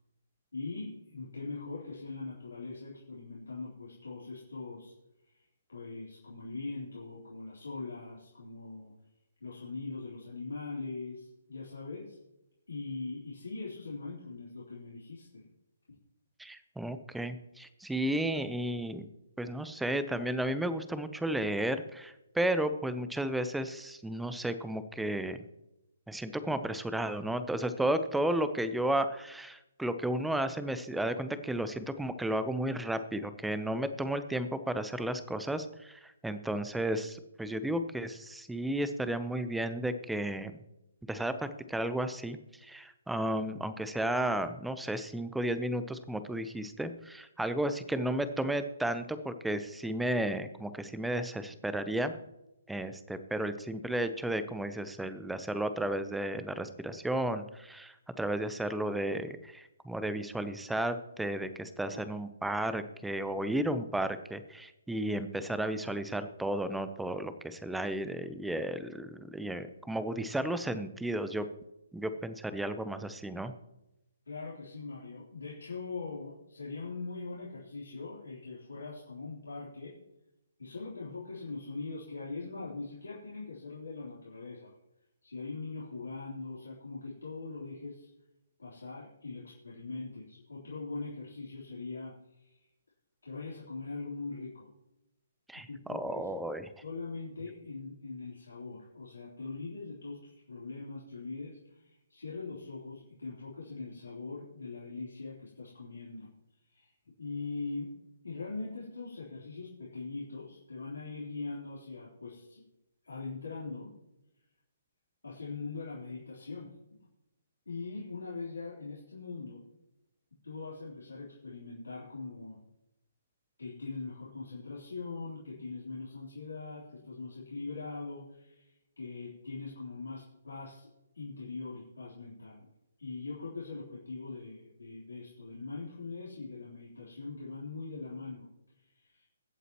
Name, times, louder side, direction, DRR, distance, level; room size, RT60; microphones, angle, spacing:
voice 1, 0.5-4.9 5.3-8.9 9.4-12.2 12.7-15.5 15.9-16.0 61.9-62.0 74.3-80.0 80.6-84.7 85.2-88.1 88.6-92.6 93.2-94.7 95.5-96.3 96.8-106.3 106.7-106.9 107.2-108.0 108.2-112.6 113.0-113.9 115.2-116.7 117.7-119.6 120.4-122.6 123.6-130.9 131.1-132.7 133.0-138.5 138.9-139.3, left 3 dB, 80° left, -6 dB, 3.6 m, -41 dB
voice 2, 16.4-19.1 19.4-25.4 26.1-40.5 41.1-52.1 52.7-71.4 71.9-73.5 95.5-96.7, right 1 dB, 5° right, 11 dB, 0.8 m, -33 dB
22.0 x 8.2 x 3.0 m, 0.91 s
figure-of-eight pair, 135°, 0 cm